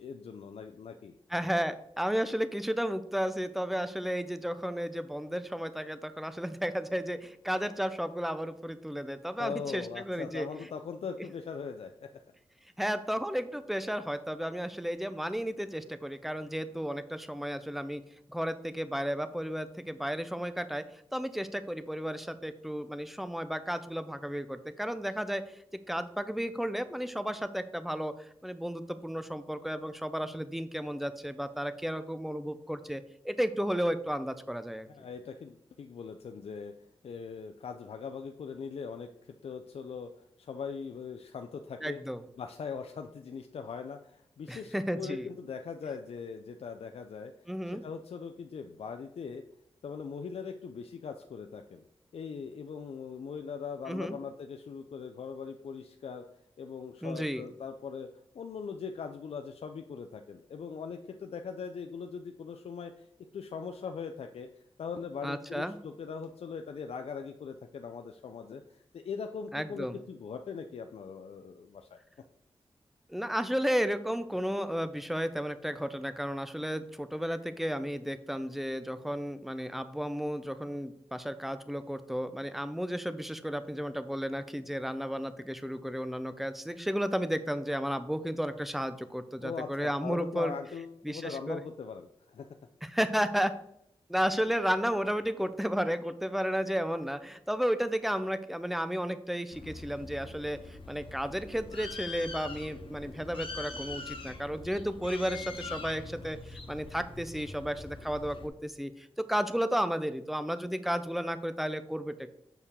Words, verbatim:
এর জন্য না নাকি? আ হ্যাঁ, আমি আসলে কিছুটা মুক্ত আছি। তবে আসলে এই যে যখন এই যে বন্ধের সময় থাকে তখন আসলে দেখা যায় যে কাজের চাপ সবগুলো আমার উপরে তুলে দেয়। তবে ও আমি চেষ্টা আচ্ছা করি যে তখন তখন তো একটু প্রেশার হয়ে যায়। হ্যাঁ, তখন একটু প্রেশার হয়। তবে আমি আসলে এই যে মানিয়ে নিতে চেষ্টা করি। কারণ যেহেতু অনেকটা সময় আসলে আমি ঘরের থেকে বাইরে বা পরিবারের থেকে বাইরে সময় কাটাই। তো আমি চেষ্টা করি পরিবারের সাথে একটু মানে সময় বা কাজগুলো ভাগাভাগি করতে। কারণ দেখা যায় যে কাজ ভাগাভাগি করলে মানে সবার সাথে একটা ভালো মানে বন্ধুত্বপূর্ণ সম্পর্ক এবং সবার আসলে দিন কেমন যাচ্ছে বা তারা কিরকম অনুভব করছে এটা একটু হলেও একটু আন্দাজ করা যায় আরকি। হ্যাঁ, এটা কিন্তু ঠিক বলেছেন যে এ কাজ ভাগাভাগি করে নিলে অনেক ক্ষেত্রে হচ্ছে হলো সবাই এ শান্ত থাকে। একদম। বাসায় অশান্তি জিনিসটা হয় না। বিশেষ জি। করে কিন্তু দেখা যায় যে যেটা দেখা যায় হু, হু। সেটা হচ্ছে হলো কি যে বাড়িতে তার মানে মহিলারা একটু বেশি কাজ করে থাকেন। এই এবং মহিলারা হু, হু। রান্না-বান্না থেকে শুরু করে ঘরবাড়ি পরিষ্কার এবং স জি। তারপরে অন্যান্য যে কাজগুলো আছে সবই করে থাকেন। এবং অনেক ক্ষেত্রে দেখা যায় যে এগুলো যদি কোনো সময় একটু সমস্যা হয়ে থাকে তাহলে বাড়ির আচ্ছা, পুরুষ লোকেরা হচ্ছে হলো এটা নিয়ে রাগারাগি করে থাকেন আমাদের সমাজে। তো এরকম কি কোনো একদম। কিছু ঘটে নাকি আপনার আ বাসায়? না আসলে এরকম কোনো আ বিষয় তেমন একটা ঘটে না। কারণ আসলে ছোটবেলা থেকে আমি দেখতাম যে যখন মানে আব্বু-আম্মু যখন বাসার কাজগুলো করত, মানে আম্মু যেসব বিশেষ করে আপনি যেমনটা বললেন আরকি যে রান্না-বান্না থেকে শুরু করে অন্যান্য কাজ সে সেগুলোতে আমি দেখতাম যে আমার আব্বুও কিন্তু অনেকটা সাহায্য করত। ও যাতে করে আচ্ছা, আম্মুর তাহলে তো উপর আঙ্কেল বিশেষ বোধহয় রান্নাও করে করতে পারেন। না আসলে রান্না মোটামুটি করতে পারে, করতে পারে না যে এমন না। তবে ওইটা থেকে আমরা কি মানে আমি অনেকটাই শিখেছিলাম যে আসলে মানে কাজের ক্ষেত্রে ছেলে বা মেয়ে মানে ভেদাভেদ করা কোনো উচিত না। কারণ যেহেতু পরিবারের সাথে সবাই একসাথে মানে থাকতেছি, সবাই একসাথে খাওয়া-দাওয়া করতেছি। তো কাজগুলো তো আমাদেরই। তো আমরা যদি কাজগুলো না করি তাহলে করবেটা কে?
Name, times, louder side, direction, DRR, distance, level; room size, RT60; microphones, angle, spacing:
voice 1, 0.0-1.2 9.4-12.1 34.9-36.7 37.0-39.1 39.4-40.1 40.4-42.0 42.4-47.3 47.7-49.4 49.8-51.8 52.1-56.2 56.6-58.1 58.3-63.0 63.3-64.5 64.8-72.0 89.4-92.5, left 6 dB, 75° left, 5 dB, 0.4 m, -40 dB
voice 2, 1.3-10.5 12.8-18.0 18.3-20.8 21.1-25.4 25.9-28.1 28.4-34.9 41.8-42.2 44.5-45.3 47.5-47.8 53.8-54.2 57.0-57.4 65.2-65.8 69.5-70.0 73.1-90.6 91.0-91.6 92.8-93.5 94.1-112.3, equal, ahead, 11 dB, 0.4 m, -33 dB
Bird, 99.5-108.5, left 3 dB, 60° left, 0.9 m, -43 dB
6.7 x 4.5 x 3.6 m, 0.76 s
wide cardioid pair, 115°, 10 cm